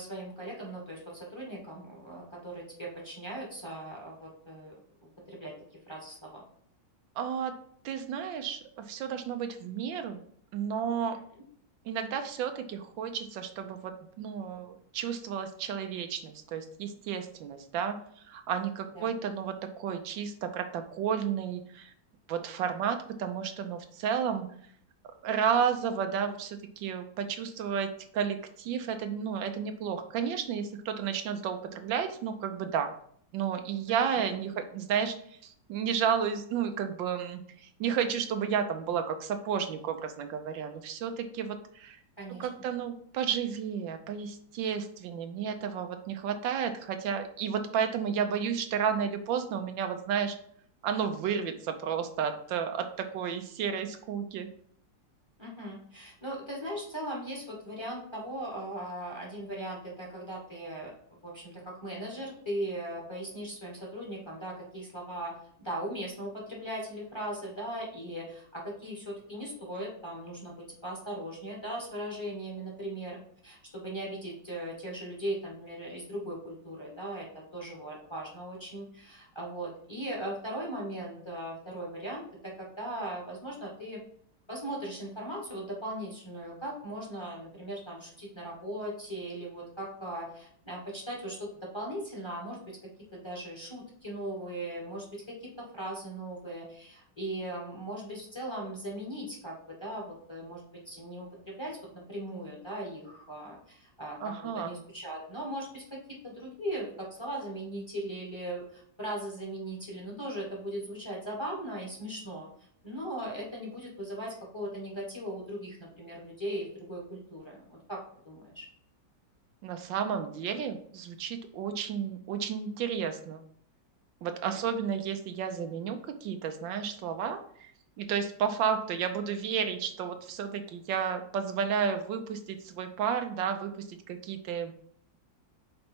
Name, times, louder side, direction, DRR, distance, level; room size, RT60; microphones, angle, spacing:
voice 1, 0.0-4.7 5.0-5.5 5.9-6.4 18.9-19.1 33.9-34.3 42.2-42.5 55.4-60.9 61.2-65.3 65.6-84.0 84.5-92.8 93.1-100.6 100.8-106.0 106.2-112.5 112.8-118.7 124.4-124.6, right 1 dB, 15° left, -2 dB, 1.3 m, -39 dB
voice 2, 7.2-7.5 7.8-10.2 10.5-11.2 11.8-18.0 18.3-21.9 22.3-24.5 25.2-32.9 33.3-35.2 35.4-42.0 42.4-50.4 50.8-54.5 104.2-104.7 119.6-123.4 124.2-127.7 128.0-134.7, right 7 dB, 85° right, 7 dB, 1.4 m, -32 dB
5.3 x 4.3 x 4.4 m, 0.62 s
omnidirectional pair, 2.0 m